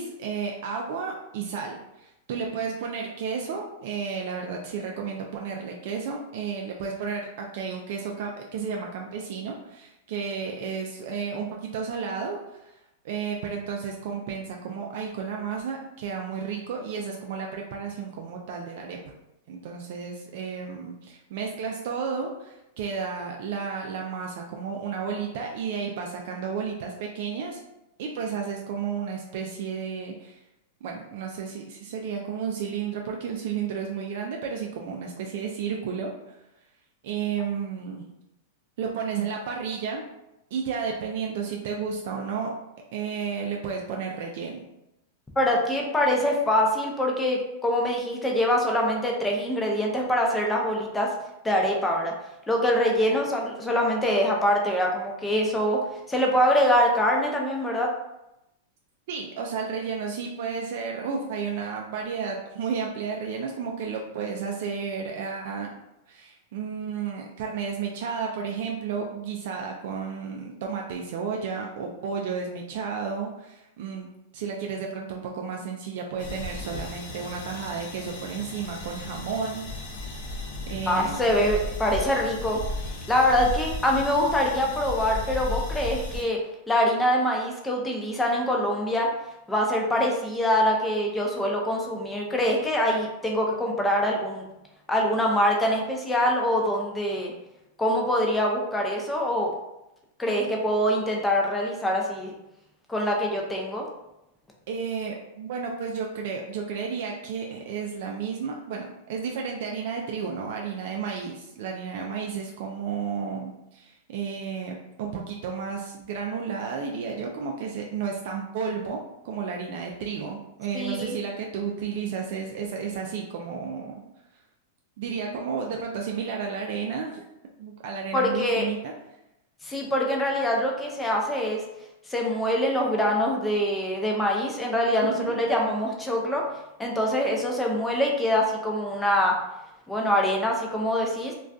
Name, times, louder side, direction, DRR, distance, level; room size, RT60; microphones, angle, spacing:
voice 1, 0.0-12.8 13.0-19.0 19.5-27.6 28.0-30.4 30.8-36.4 37.0-38.1 38.8-40.0 40.5-42.5 42.9-44.6 59.1-65.7 66.1-74.1 74.3-79.6 80.6-81.5 104.7-124.0 125.0-127.3 127.6-128.9 135.0-135.3, right 6 dB, 60° right, 1 dB, 0.3 m, -32 dB
voice 2, 45.4-51.1 51.4-52.1 52.5-55.8 56.1-57.9 80.9-82.6 83.1-86.4 86.7-89.1 89.5-94.5 94.9-97.3 97.8-99.5 100.2-102.3 102.9-103.9 120.7-121.1 128.1-128.7 129.6-131.6 132.1-136.4 136.8-139.4 139.9-141.3, equal, 10° left, 0 dB, 0.5 m, -24 dB
sound 1, 76.2-86.2, left 2 dB, 60° left, 0.6 m, -35 dB
2.4 x 2.3 x 2.3 m, 0.90 s
hypercardioid pair, 125°, 0 cm